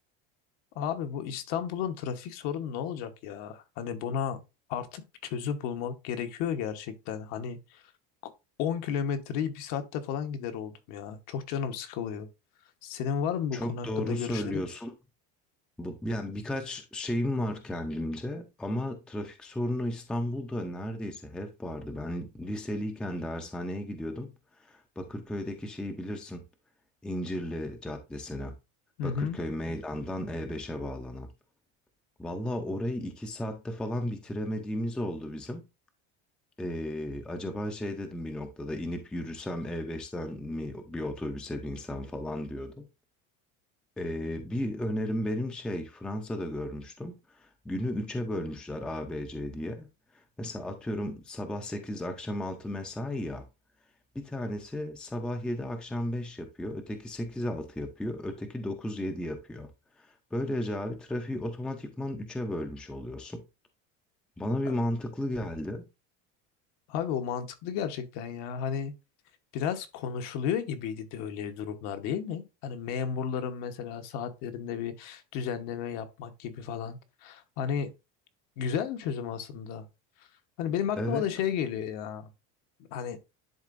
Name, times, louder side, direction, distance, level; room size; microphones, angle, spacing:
voice 1, 0.7-4.4 4.7-7.8 8.6-12.3 12.8-14.7 29.0-29.4 64.6-64.7 66.9-68.9 69.5-77.9 78.6-79.8 80.6-82.3 82.9-83.2, left 8 dB, 65° left, 1.1 m, -33 dB
voice 2, 13.5-14.9 15.8-24.3 24.6-26.4 27.0-28.5 29.0-31.3 32.2-35.6 36.6-42.9 44.0-49.9 50.1-53.5 54.1-59.7 60.0-63.4 64.4-65.8 81.0-81.2, left 1 dB, ahead, 0.4 m, -34 dB
10.5 x 3.8 x 2.5 m
cardioid pair, 160°, 35 cm